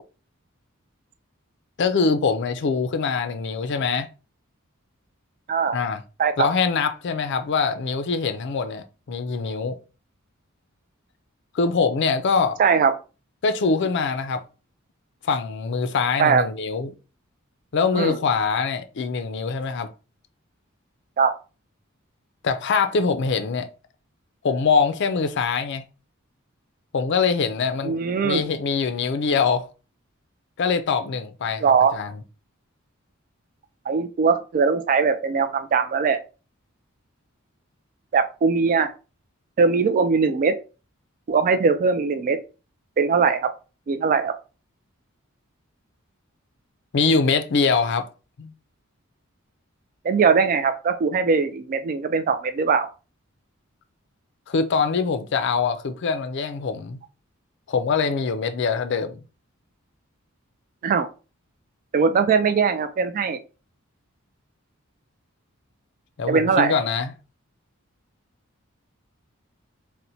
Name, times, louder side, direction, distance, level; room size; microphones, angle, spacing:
voice 1, 1.8-4.1 5.7-6.0 6.4-9.8 11.5-12.6 13.4-14.4 15.2-16.9 17.7-19.9 22.4-23.7 24.4-25.8 26.9-29.7 30.6-31.6 31.9-32.2 46.9-48.1 48.4-48.5 54.5-57.0 57.7-59.2 66.2-67.1, left 5 dB, 60° left, 0.4 m, -23 dB
voice 2, 12.6-12.9 16.2-16.4 17.9-18.2 21.2-21.3 27.8-28.4 31.6-31.9 33.9-36.2 38.1-38.9 39.6-40.5 41.3-42.4 43.0-43.5 43.9-44.3 50.0-52.9 60.8-61.1 61.9-63.4 66.3-66.7, right 5 dB, 40° right, 0.3 m, -20 dB
4.2 x 2.1 x 2.6 m
head